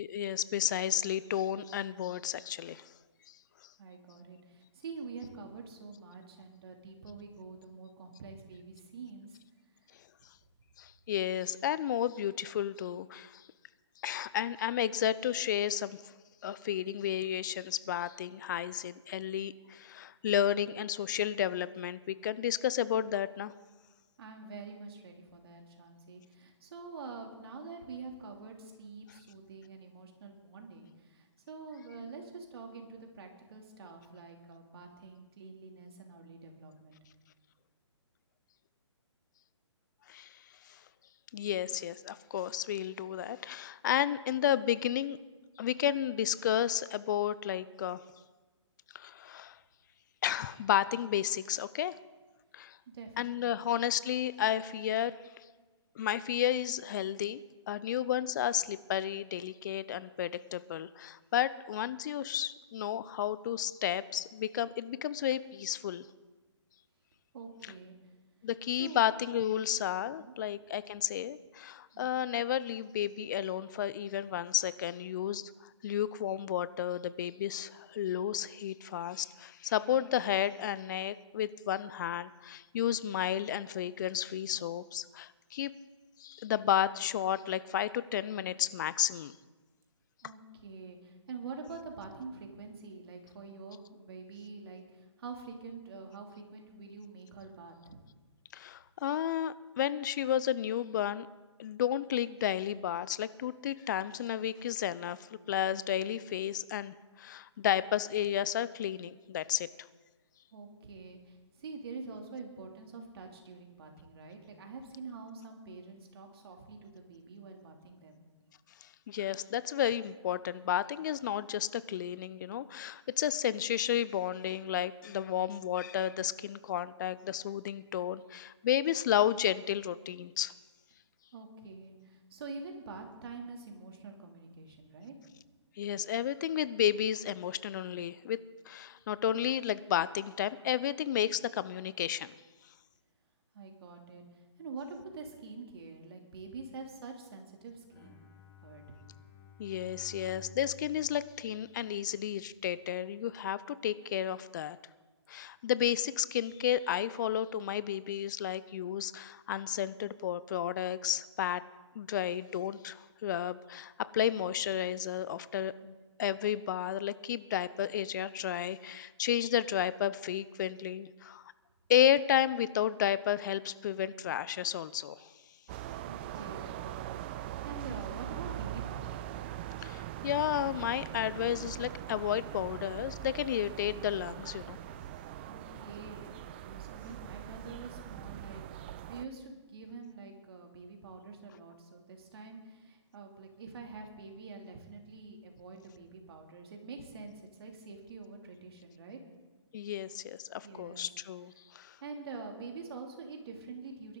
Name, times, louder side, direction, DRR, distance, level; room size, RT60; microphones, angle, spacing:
voice 1, 0.0-2.8 10.8-13.4 14.0-16.1 16.4-23.5 40.1-40.3 41.3-45.2 45.6-48.0 48.9-49.6 50.2-51.9 52.5-52.8 53.2-55.1 56.0-57.4 57.7-66.1 68.4-75.5 75.8-85.7 86.2-89.3 98.5-101.3 101.6-105.2 105.5-109.7 119.1-130.5 135.8-138.4 138.7-142.3 149.6-154.8 155.3-161.6 162.0-171.4 171.9-175.3 179.8-184.8 199.7-202.0, left 10 dB, 40° left, 17 dB, 0.5 m, -32 dB
voice 2, 3.8-9.4 24.2-37.0 52.9-53.6 67.3-68.0 68.7-69.0 70.0-70.3 71.9-72.3 79.7-80.0 90.2-98.0 110.5-118.2 131.3-135.2 143.5-148.2 148.6-148.8 176.0-179.3 185.4-199.2 200.6-201.0 202.0-204.2, right 4 dB, 55° right, 2 dB, 2.9 m, -46 dB
Bowed string instrument, 147.9-152.3, left 10 dB, 15° left, 1.6 m, -54 dB
sound 1, 175.7-189.3, right 13 dB, 20° right, 0.4 m, -42 dB
22.0 x 12.0 x 3.9 m, 1.3 s
figure-of-eight pair, 140°, 16 cm